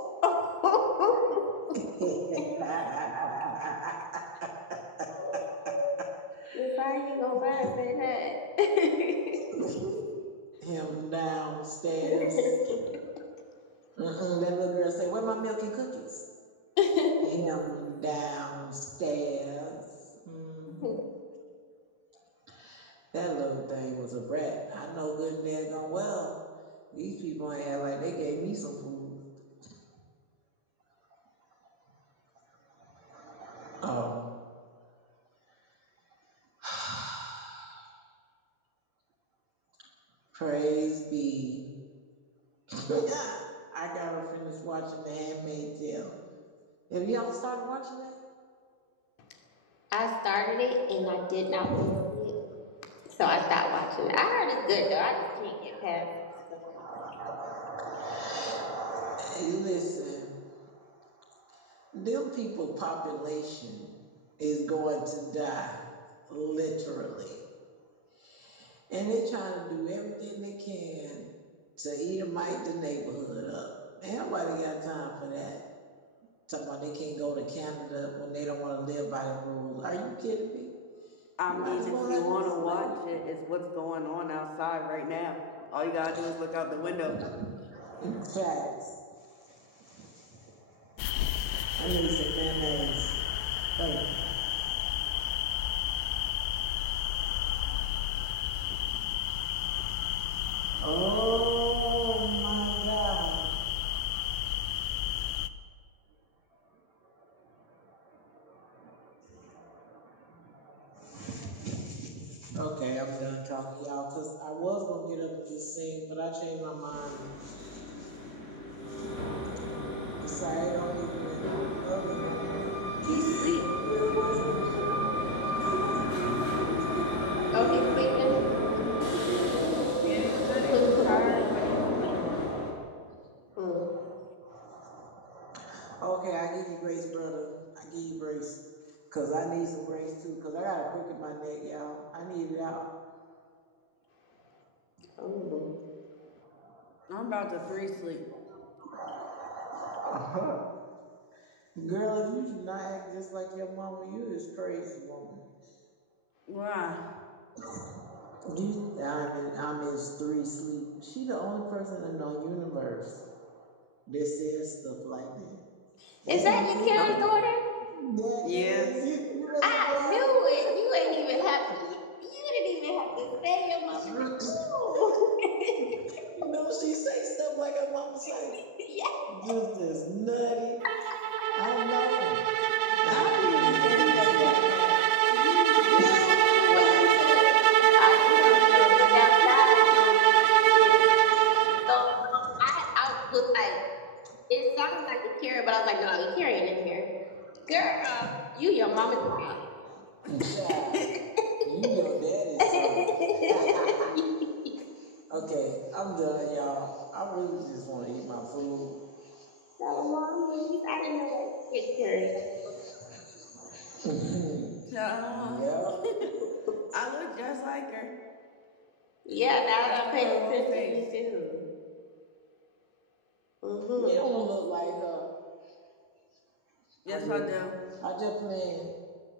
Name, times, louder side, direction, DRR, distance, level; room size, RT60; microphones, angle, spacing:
voice 1, 0.2-1.8 5.1-6.0 6.6-9.4 12.0-13.0 16.8-17.3 20.8-21.0 49.9-52.3 53.2-56.1 56.5-56.6 127.5-128.4 130.6-131.1 133.6-133.9 145.2-145.7 166.0-167.6 169.6-174.2 174.5-175.8 178.8-179.1 179.4-179.6 185.3-187.4 188.0-188.4 188.8-190.2 190.7-191.1 191.3-193.8 194.5-195.2 195.4-197.1 197.7-198.3 198.6-199.5 202.6-204.2 204.6-204.7 208.3-208.4 209.8-212.7 219.3-221.6 223.6-224.2, left 4 dB, 75° left, 2 dB, 5.3 m, -28 dB
voice 2, 2.0-6.8 7.5-7.7 9.5-10.2 10.6-12.3 14.0-16.2 17.2-19.8 20.3-21.0 22.5-26.3 26.9-29.2 29.6-29.8 32.9-34.3 36.6-38.0 40.3-41.7 42.7-43.4 43.7-46.1 46.9-48.2 51.2-52.0 55.4-64.0 64.4-65.9 66.3-67.4 68.2-71.3 71.8-73.7 74.0-75.6 76.5-80.7 81.5-83.0 85.6-85.7 86.0-86.3 87.0-88.9 89.2-95.1 99.6-99.7 100.2-103.6 107.2-118.1 118.9-119.1 120.2-122.8 123.0-123.6 123.8-125.0 125.7-128.1 129.1-131.3 133.1-133.2 133.5-138.6 139.1-142.9 146.5-147.3 148.3-150.6 151.4-155.7 157.5-163.7 164.1-165.6 166.2-167.3 167.9-171.2 173.9-174.6 174.9-175.2 175.8-175.9 176.4-178.6 179.3-180.8 181.5-182.4 182.9-184.5 185.8-186.4 186.7-187.1 190.4-190.6 190.9-192.7 194.2-194.4 195.0-195.4 197.4-198.3 199.0-201.0 201.7-203.2 203.5-204.1 205.0-210.1 210.5-210.7 211.7-211.8 212.6-215.0 215.3-215.9 223.9-225.3 225.6-225.7 227.1-227.5 228.0-228.9, right 3 dB, 65° right, 1 dB, 1.8 m, -34 dB
voice 3, 81.4-85.4 85.7-87.2 123.1-123.7 130.0-132.7 147.1-148.2 156.5-157.1 167.0-167.2 168.4-168.9 183.1-185.1 188.3-189.8 200.2-201.1 205.3-205.5 214.9-215.7 216.0-216.3 216.9-218.1 219.9-220.9 227.1-227.7, left 4 dB, 40° left, 3 dB, 1.9 m, -33 dB
sound 1, 91.0-105.5, left 14 dB, 90° left, 3.6 m, -32 dB
sound 2, 116.9-132.7, left 1 dB, 15° left, 5.9 m, -31 dB
sound 3, 180.9-192.2, right 15 dB, 85° right, 3.4 m, -22 dB
21.0 x 21.0 x 7.6 m, 2.1 s
omnidirectional pair, 6.0 m